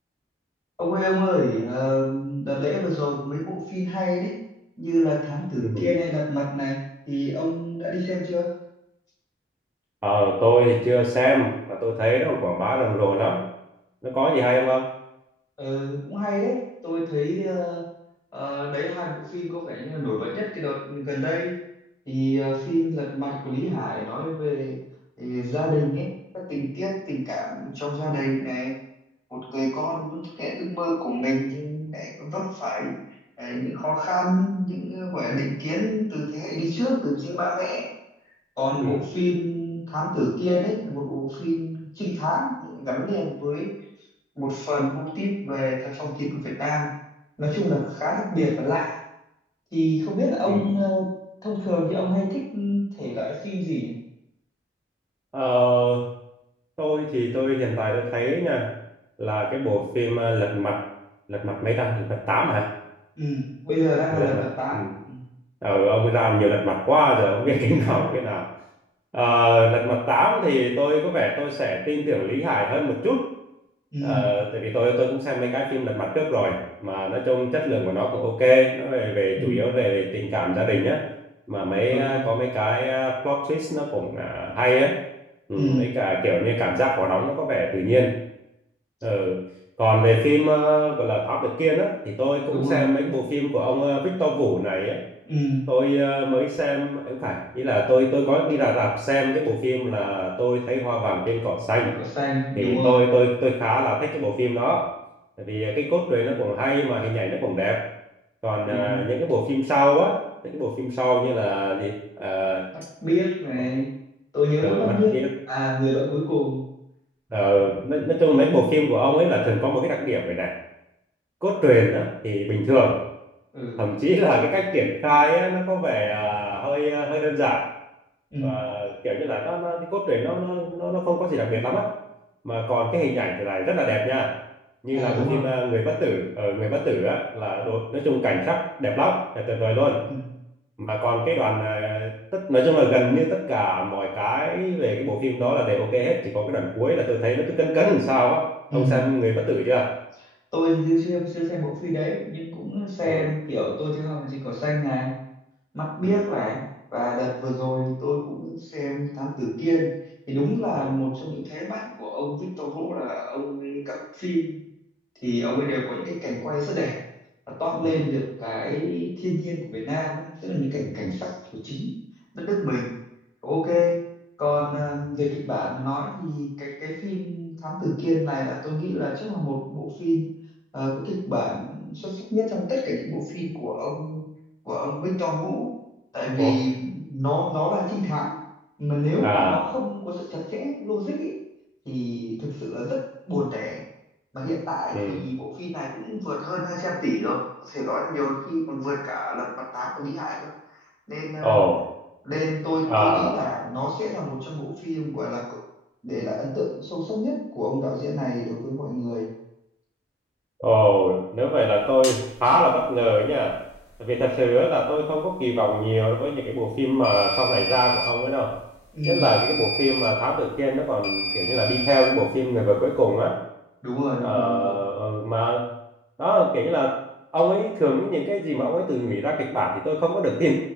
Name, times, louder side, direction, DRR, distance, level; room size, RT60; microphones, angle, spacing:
voice 1, 0.8-4.4 4.8-8.5 15.6-17.9 18.3-21.6 22.1-24.8 25.2-26.1 26.3-28.7 29.3-32.9 33.4-37.9 38.6-43.7 44.3-46.9 47.4-49.0 49.7-51.1 51.4-53.9 63.2-65.2 67.8-68.2 73.9-74.3 79.3-79.7 81.9-82.2 85.5-85.9 92.5-92.9 95.3-95.6 102.0-103.0 108.6-109.0 112.7-113.9 114.3-115.2 115.5-116.6 123.5-123.8 128.3-128.6 134.9-135.5 140.1-140.2 148.7-149.0 150.5-155.1 155.7-159.9 160.3-164.6 165.2-167.0 167.5-171.3 171.6-171.9 172.3-172.9 173.4-174.0 174.4-180.3 180.7-184.2 184.6-185.7 186.1-188.3 188.8-191.4 191.8-193.0 193.3-193.8 194.3-200.5 201.1-201.6 202.2-205.6 206.0-209.3 218.9-219.2 223.8-224.8, left 1 dB, 20° left, -5 dB, 1.5 m, -26 dB
voice 2, 5.6-5.9 10.0-13.4 14.0-14.9 38.8-39.0 50.5-50.6 55.3-56.1 56.8-58.7 59.2-60.8 61.3-62.7 64.1-64.4 64.7-64.9 65.6-68.4 69.1-73.2 74.0-81.0 81.5-84.9 85.5-88.1 89.0-89.4 89.8-95.0 95.7-102.0 102.6-104.9 105.4-107.8 108.4-110.2 110.4-112.6 114.6-115.3 117.3-120.5 121.4-123.0 123.8-127.6 128.4-131.9 132.4-134.3 134.8-140.0 140.8-150.0 153.1-153.3 160.7-160.9 167.8-168.0 186.4-186.6 189.2-189.6 194.9-195.2 201.4-201.8 202.9-203.4 210.6-213.5 214.0-218.5 219.0-223.4 224.2-225.7 226.2-227.0 227.3-230.5, equal, 10° right, -2 dB, 0.5 m, -22 dB
sound 1, 212.0-212.2 217.0-218.1 219.0-220.1 221.0-222.1, equal, 85° left, 1.0 m, -27 dB
5.6 x 2.8 x 3.2 m, 0.82 s
head